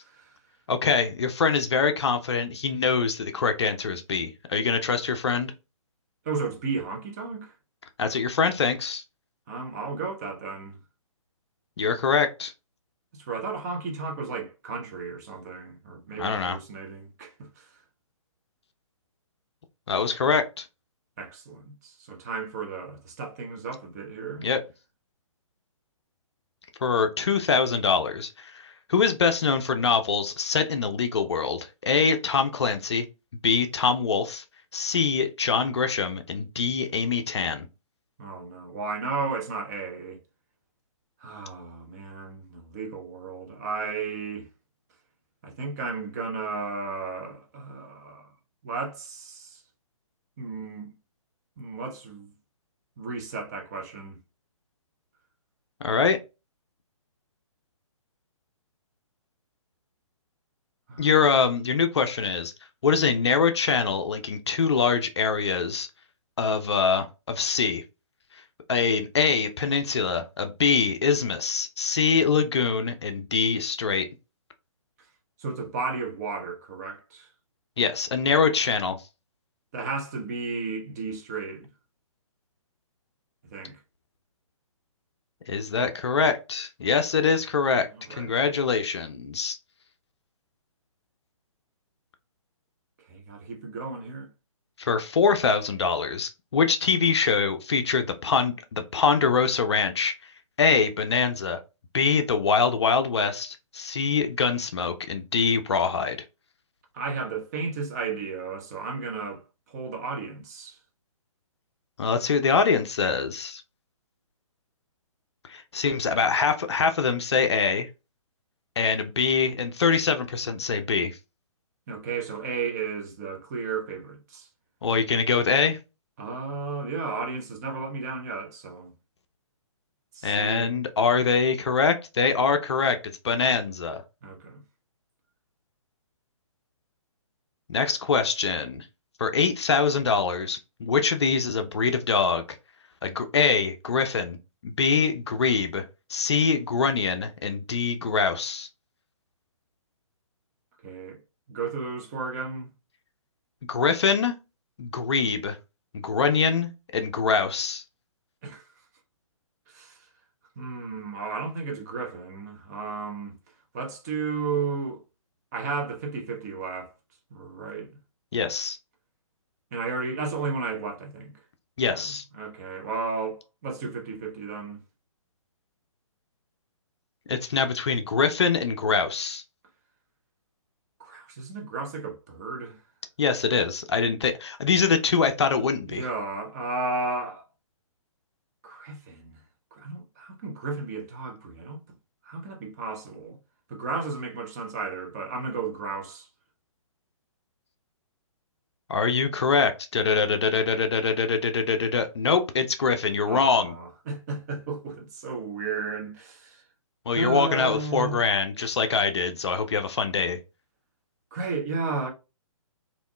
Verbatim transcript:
Okay, your friend is very confident. He knows that the correct answer is B. Are you going to trust your friend? Oh, so it's B, honky tonk? That's what your friend thinks. Um, I'll go with that then. You're correct. That's right. I thought honky tonk was like country or something, or maybe I don't know. Hallucinating. That was correct. Excellent. So time for the to step things up a bit here. Yep. For two thousand dollars, who is best known for novels set in the legal world? A. Tom Clancy, B. Tom Wolfe, C. John Grisham, and D. Amy Tan. Oh no. Well, I know it's not A. Oh man, the legal world. I I think I'm gonna uh, let's mm, let's reset that question. All right. Your um your new question is, what is a narrow channel linking two large areas of uh of sea? A A peninsula, a B isthmus, C lagoon, and D strait. So it's a body of water, correct? Yes, a narrow channel. That has to be D strait, I think. Is that correct? Yes, it is correct. Right. Congratulations. Okay, gotta keep it going here. For four thousand dollars, which T V show featured the Pond the Ponderosa Ranch? A. Bonanza, B. The Wild Wild West, C. Gunsmoke, and D. Rawhide. I have the faintest idea, so I'm gonna poll the audience. Well, let's see what the audience says. Seems about half half of them say A, and B, and thirty-seven percent say B. Okay, so A is the clear favorites. Well, are you gonna go with A? Uh, yeah, audience has never let me down yet, so. And are they correct? They are correct. It's Bonanza. Okay. Next question. For eight thousand dollars, which of these is a breed of dog? A, A. Griffin, B. Grebe, C. Grunion, and D. Grouse. Okay, go through those four again. Griffin, Grebe, Grunion, and Grouse. hmm, oh, I don't think it's Griffin. Um, let's do... I have the fifty fifty left, right? Yes. And I already... That's the only one I have left, I think. Yes. Okay, well, let's do fifty fifty then. It's now between Griffin and Grouse. Grouse? Isn't a grouse like a bird? Yes, it is. I didn't think... These are the two I thought it wouldn't be. Yeah, uh... Griffin. I don't, how can Griffin be a dog breed? I don't... How can that be possible? But grouse doesn't make much sense either, but I'm gonna go with grouse. Are you correct? Nope, it's Griffin. You're wrong. That's so weird. Well, you're walking out with four grand, just like I did, so I hope you have a fun day. Great, yeah.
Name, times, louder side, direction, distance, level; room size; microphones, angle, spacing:
voice 1, 0.0-0.3 6.2-7.5 9.5-10.8 13.1-17.7 21.2-24.5 38.2-40.2 41.2-44.5 45.4-48.3 48.6-49.6 50.4-50.9 51.6-52.3 53.0-54.2 60.9-61.1 75.4-77.3 79.7-81.7 83.5-83.8 88.1-88.3 93.1-94.3 106.9-109.4 109.7-110.8 121.9-124.5 126.2-128.9 130.1-130.7 134.2-134.6 150.8-151.2 151.5-152.7 158.4-158.6 159.7-160.0 160.6-163.3 163.7-165.0 165.5-166.9 167.3-167.9 169.7-171.4 171.9-174.8 181.0-182.8 185.9-187.4 188.6-189.3 189.7-191.8 192.2-193.4 193.7-196.3 203.3-206.6 207.1-208.2 211.3-212.1, right 4 dB, 30° right, 0.7 m, -33 dB
voice 2, 0.7-5.5 8.0-9.0 11.8-12.5 16.2-16.6 19.9-20.7 24.4-24.6 26.8-33.1 33.4-34.4 34.7-37.7 55.8-56.2 61.0-62.5 62.8-65.9 66.4-67.8 68.7-74.1 77.8-79.0 85.5-89.6 94.8-100.1 100.6-101.6 101.9-106.2 112.0-113.6 115.5-117.9 118.8-121.2 124.8-125.8 130.2-134.0 137.7-138.9 139.2-142.5 143.0-144.4 144.6-145.8 146.1-148.7 153.7-154.3 154.8-155.6 155.9-157.8 168.3-168.8 171.8-172.2 177.3-179.4 183.2-186.0 198.9-203.7 207.1-210.4, left 5 dB, 50° left, 0.4 m, -24 dB
3.4 x 2.4 x 2.2 m
figure-of-eight pair, 130°, 18 cm